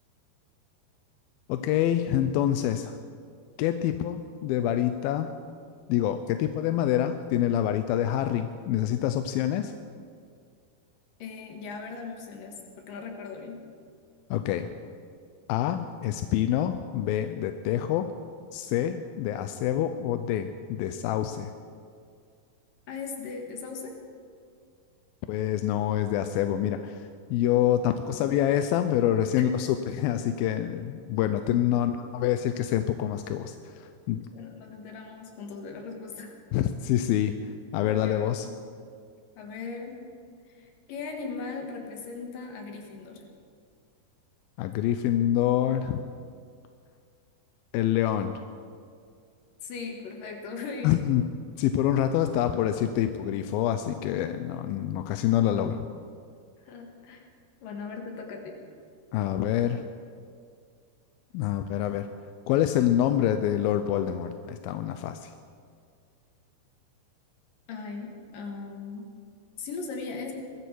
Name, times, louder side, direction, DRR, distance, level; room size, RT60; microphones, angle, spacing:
voice 1, 1.5-3.0 3.6-5.3 5.9-9.7 14.3-14.7 15.5-18.1 18.5-21.5 25.3-34.2 36.5-37.3 37.7-38.5 44.6-46.0 47.7-48.3 50.8-51.3 51.6-55.9 59.1-59.8 61.3-62.1 62.5-65.3, left 11 dB, 80° left, 9 dB, 2.3 m, -26 dB
voice 2, 11.2-13.7 22.9-24.0 29.3-29.4 34.3-36.4 37.8-38.6 39.4-40.1 40.5-43.2 49.6-51.2 56.6-57.3 57.6-58.6 67.7-69.1 69.6-70.3, left 4 dB, 65° left, 3 dB, 3.2 m, -39 dB
21.0 x 14.5 x 4.6 m, 2.2 s
omnidirectional pair, 4.5 m